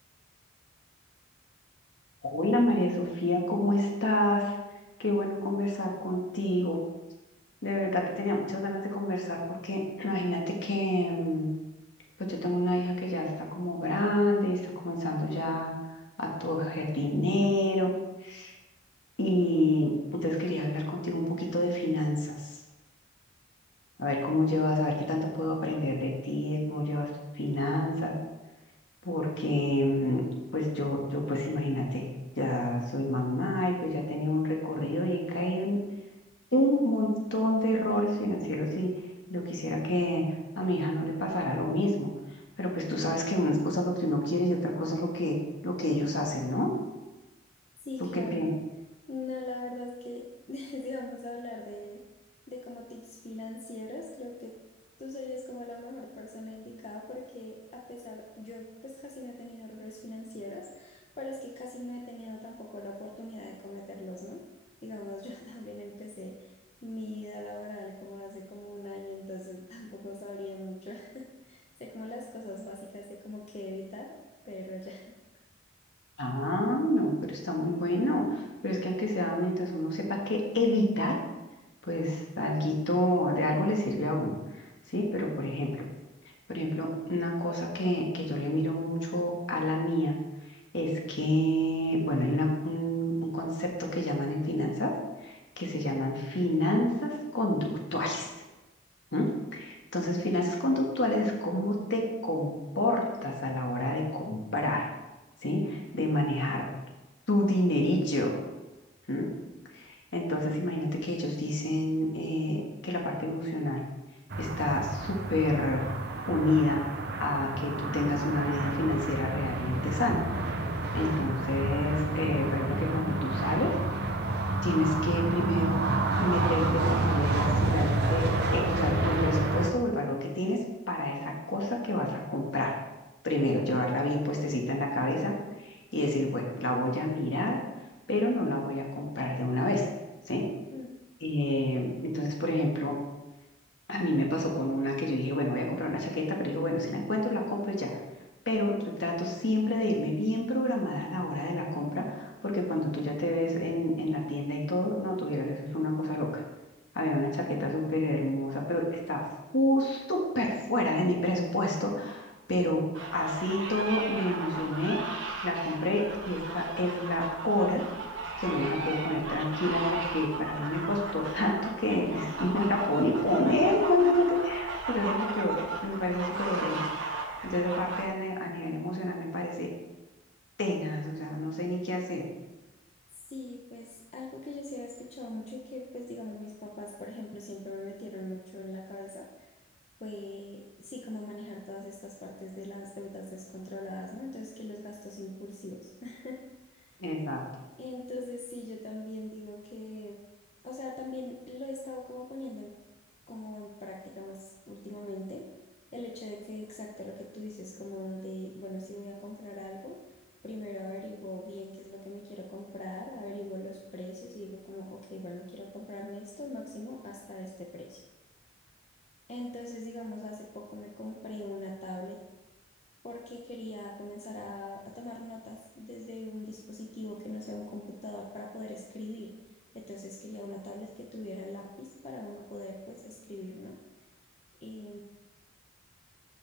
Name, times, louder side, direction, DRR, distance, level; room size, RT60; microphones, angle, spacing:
voice 1, 2.2-4.6 5.0-6.8 7.6-11.5 12.2-17.9 18.2-18.6 19.2-22.6 24.0-28.2 29.0-30.2 30.5-32.1 32.4-35.8 36.5-45.4 45.6-46.7 48.1-48.5 76.2-81.2 81.8-85.9 86.5-90.2 90.4-94.9 95.2-98.3 99.1-104.9 105.4-106.7 107.3-108.5 109.1-109.3 109.7-113.8 114.4-115.8 116.3-116.8 117.2-120.2 120.9-123.8 124.6-125.8 126.2-128.2 128.5-130.6 130.9-132.7 133.2-137.6 138.1-139.9 140.3-140.4 141.2-142.9 143.9-147.9 148.5-156.4 156.9-159.3 159.5-162.8 163.1-165.0 165.4-167.8 168.4-176.9 177.4-179.7 180.6-182.2 197.0-197.4, left 1 dB, 65° left, 0 dB, 1.7 m, -29 dB
voice 2, 47.8-48.5 49.1-52.0 52.5-54.5 55.0-64.4 64.8-66.5 66.8-74.2 74.4-75.1 140.7-141.0 174.0-174.2 183.3-189.5 190.0-196.4 196.7-197.0 197.8-200.2 200.6-202.7 203.3-205.4 205.9-210.0 210.4-218.0 219.3-222.2 223.0-229.3 229.7-233.8 234.6-235.0, left 1 dB, 35° left, -1 dB, 0.8 m, -41 dB
sound 1, 114.3-129.7, right 2 dB, 60° right, 0.8 m, -29 dB
Geese Horde Honk, 162.9-178.1, right 3 dB, 75° right, 1.0 m, -36 dB
13.0 x 5.4 x 3.4 m, 1.0 s
head